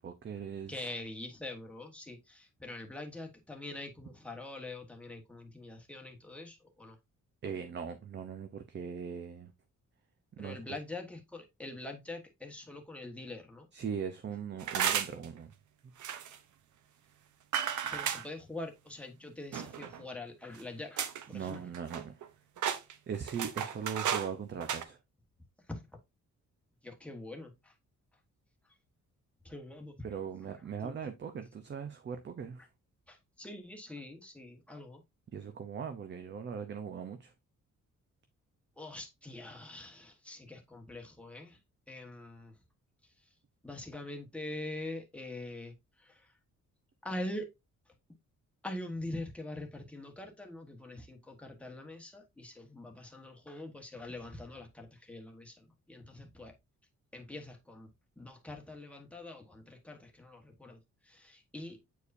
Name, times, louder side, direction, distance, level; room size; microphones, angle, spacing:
voice 1, 0.0-0.9 7.4-9.5 10.4-10.8 13.7-15.5 21.3-22.3 23.1-25.0 30.0-32.7 35.3-37.3, right 7 dB, 35° right, 0.7 m, -40 dB
voice 2, 0.7-6.9 10.4-13.7 17.9-21.6 25.7-25.8 26.8-27.7 29.4-30.0 30.8-30.9 33.1-35.0 38.8-41.6 41.9-42.5 43.6-45.7 46.0-46.3 47.0-47.5 48.6-56.5 57.1-57.9 58.2-60.8 61.0-61.8, left 2 dB, 5° left, 1.3 m, -44 dB
sound 1, 14.6-15.2 16.0-16.4 17.5-18.3 19.5-20.0 20.5-20.6 21.0-21.2 21.5-22.3 22.6-24.3 24.6-24.8, right 9 dB, 75° right, 0.9 m, -33 dB
8.3 x 4.6 x 2.6 m
wide cardioid pair, 155°, 30 cm